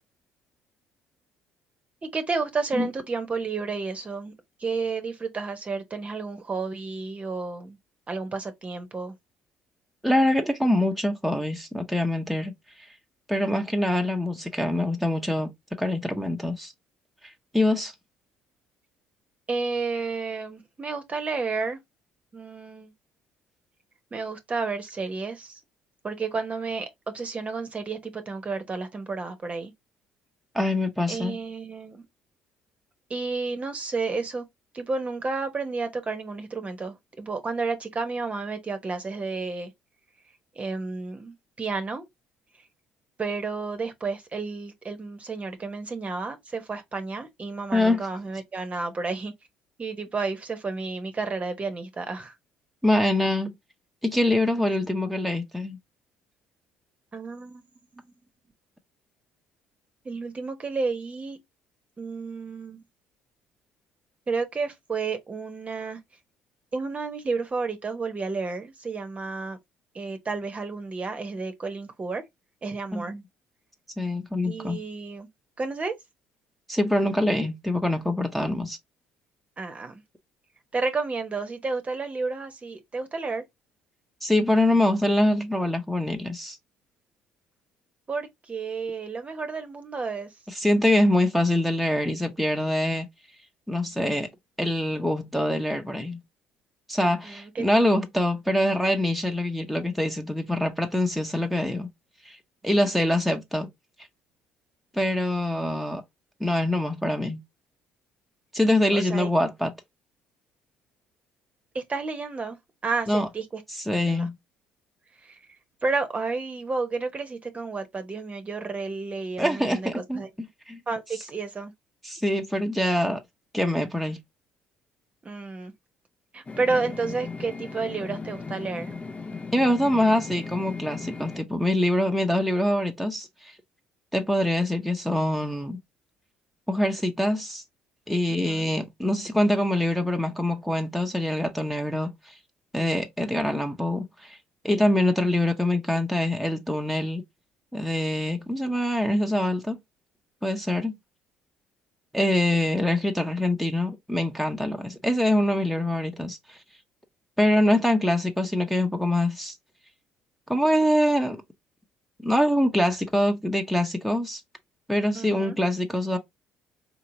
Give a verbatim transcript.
¿Y qué te gusta hacer en tu tiempo libre y eso? ¿Qué disfrutas hacer? ¿Tenés algún hobby o algún pasatiempo? La verdad que tengo muchos hobbies, no te voy a mentir, pero más que nada la música, me gusta mucho tocar instrumentos. ¿Y vos? Eh, me gusta leer, mm, me gusta ver series, porque cuando me obsesiono con series, tipo, tengo que ver todas las temporadas por ahí. Ay, me pasa. Eh, y no sé, eso, tipo, nunca aprendí a tocar ningún instrumento. Tipo, cuando era chica, mi mamá me metió a clases de em, piano. Pero después el, el señor que me enseñaba se fue a España y mamá Ah, nunca más me metió a nada por ahí. Y tipo ahí se fue mi, mi carrera de pianista. bueno. ¿Y qué libro fue el último que leíste? Ah, el último que leí, mm, creo que fue una, es uno de mis libros favoritos, volví a leer, se llama eh, Tal vez algún día, es de Colin Hoover, es de amor. Ujú. Sí, conozco. ¿Y conoces? Sí, pero nunca leí, tipo conozco portada nomás. Ah, te recomiendo, si te gustan los libros así, ¿te gusta leer? Sí, pero no me gustan las novelas juveniles. Porque lo mejor del mundo es... Siento que es muy fácil de leer y se pierde, no sé, el gusto de leer por ahí. O sea, mm, que, no el gusto, pero es re niche lo que, lo que estoy diciendo, tipo re pretencioso lo que digo. Y lo sé, lo acepto, pero no es nomás para mí. Siento que estoy o leyendo sea, Wattpad. ¿estás leyendo? Ah, No, sentís que estás leyendo. sí. Pero, ay, wow, que no creciste con Wattpad, Dios mío, yo releía un millón de cosas de fanfics y eso. Sí, pero ya quemé por ahí. Mm, Pero entonces, ¿qué tipo de libros te gusta leer? Y me gustan más así como clásicos, tipo mis libros, mis dos libros favoritos, te podría decir que son Mujercitas Mm, y no sé si cuenta como libro, pero más como cuento, sería El gato negro de Edgar Allan Poe. Y también otro libro que me encanta es El túnel de, ¿cómo se llama? Ernesto Sabalto, puede ser. Eh, el escritor argentino, me encanta lo es. Ese es uno de mis libros favoritos. Pero no es tan clásico, sino que es un poco más, ¿cómo es? No es un clásico de clásicos, pero sí un ujú. clásico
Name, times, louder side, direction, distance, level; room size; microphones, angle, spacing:
voice 1, 2.0-4.3 4.6-7.8 8.1-9.1 19.5-21.8 22.3-22.9 24.1-25.6 26.0-26.9 27.1-29.7 31.1-32.1 33.1-34.5 34.7-39.7 40.6-42.0 43.2-49.3 49.8-52.3 54.6-54.7 57.1-57.6 57.9-58.1 60.0-61.4 62.0-62.8 64.3-66.0 66.7-69.6 69.9-72.2 72.6-73.1 74.4-75.3 75.6-75.9 79.6-80.0 80.7-83.4 88.1-90.3 97.2-97.6 102.7-102.9 108.9-109.3 111.7-113.6 114.1-114.3 115.2-115.3 115.8-119.9 120.1-120.3 120.9-121.7 125.2-125.7 126.3-128.9 138.3-138.7 165.1-165.6, right 4 dB, 30° right, 0.9 m, -31 dB
voice 2, 10.0-12.5 13.3-15.5 15.8-16.7 17.2-17.9 30.5-31.4 47.7-48.0 52.8-53.5 54.0-55.8 72.9-73.2 74.0-74.8 76.7-78.8 84.2-86.6 90.5-93.1 93.7-94.3 94.6-96.2 96.9-101.9 102.3-102.4 102.6-103.7 104.9-106.0 106.4-107.4 108.5-109.7 113.1-113.3 113.7-114.3 119.4-120.8 122.0-123.2 123.5-124.2 129.5-133.5 134.1-135.8 136.7-137.6 138.1-142.3 142.7-144.4 144.6-147.2 147.7-149.8 150.4-151.0 152.1-156.6 157.4-159.6 160.5-161.4 162.2-164.4 164.9-166.2, left 1 dB, ahead, 0.9 m, -24 dB
sound 1, 126.5-131.4, left 4 dB, 25° left, 0.7 m, -37 dB
4.2 x 2.9 x 2.7 m
hypercardioid pair, 55°, 4 cm